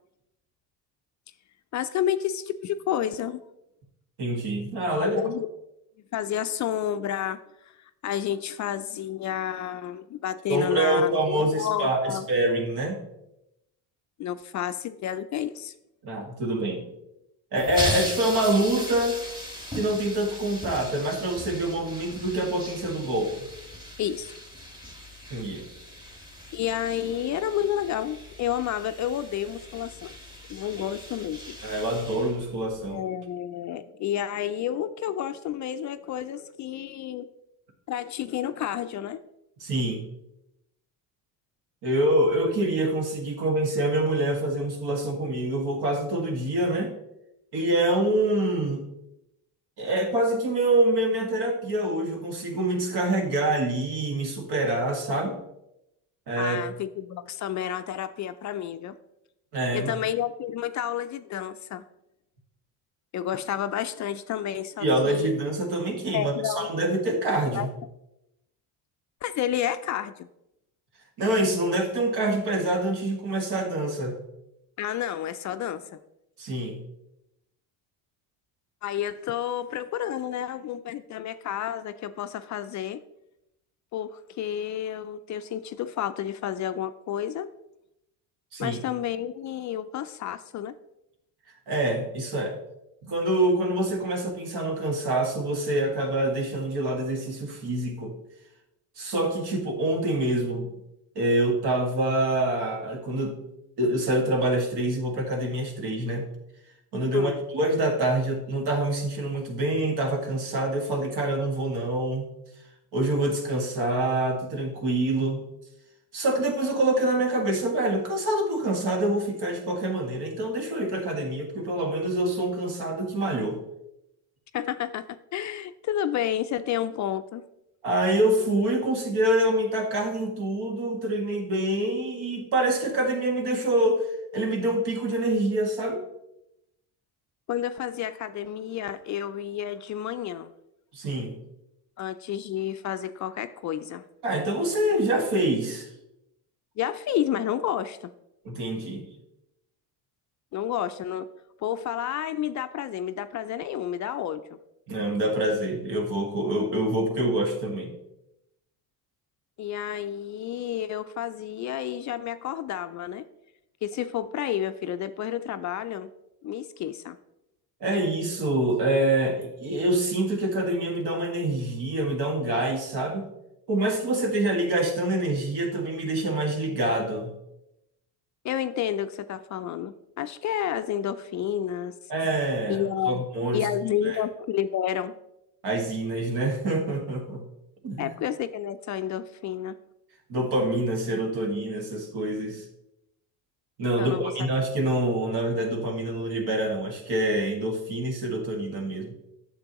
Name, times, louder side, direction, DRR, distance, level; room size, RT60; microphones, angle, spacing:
voice 1, 1.7-3.4 4.9-5.5 6.1-7.7 8.0-12.3 14.2-15.7 24.0-24.3 26.5-30.1 30.5-31.6 32.9-37.3 37.9-39.2 56.4-59.0 59.7-61.8 63.1-65.3 66.1-66.7 67.5-67.7 69.2-70.3 74.8-76.0 78.8-83.0 83.9-87.5 88.6-90.8 107.1-107.4 124.5-127.4 137.5-140.5 142.0-144.0 146.8-148.1 150.5-151.3 151.6-154.4 159.6-163.2 163.8-166.1 166.4-167.2 178.4-181.9 182.7-183.2 183.5-185.1 188.0-189.8 194.0-194.5, left 10 dB, 45° left, 11 dB, 0.4 m, -30 dB
voice 2, 4.2-5.2 10.5-13.0 16.0-16.9 17.5-19.2 19.7-23.4 25.3-25.7 31.6-33.0 39.6-40.0 41.8-46.9 47.5-48.9 49.8-55.4 56.3-56.6 59.5-59.9 64.8-67.7 71.2-74.2 76.4-76.8 88.5-88.8 91.7-92.6 93.0-98.2 99.0-100.7 101.2-103.4 103.8-106.2 106.9-112.3 112.9-115.5 116.1-123.6 127.8-134.1 134.3-136.0 140.9-141.4 144.2-145.9 148.5-149.1 154.9-157.9 167.8-173.3 173.7-177.3 182.1-183.7 184.0-184.2 185.6-187.4 187.8-188.1 190.3-192.6 193.8-199.1, right 1 dB, 60° right, 3 dB, 1.9 m, -26 dB
sound 1, 17.6-33.0, equal, 10° right, 1.7 m, -38 dB
8.7 x 6.8 x 3.0 m, 0.85 s
supercardioid pair, 80°, 43 cm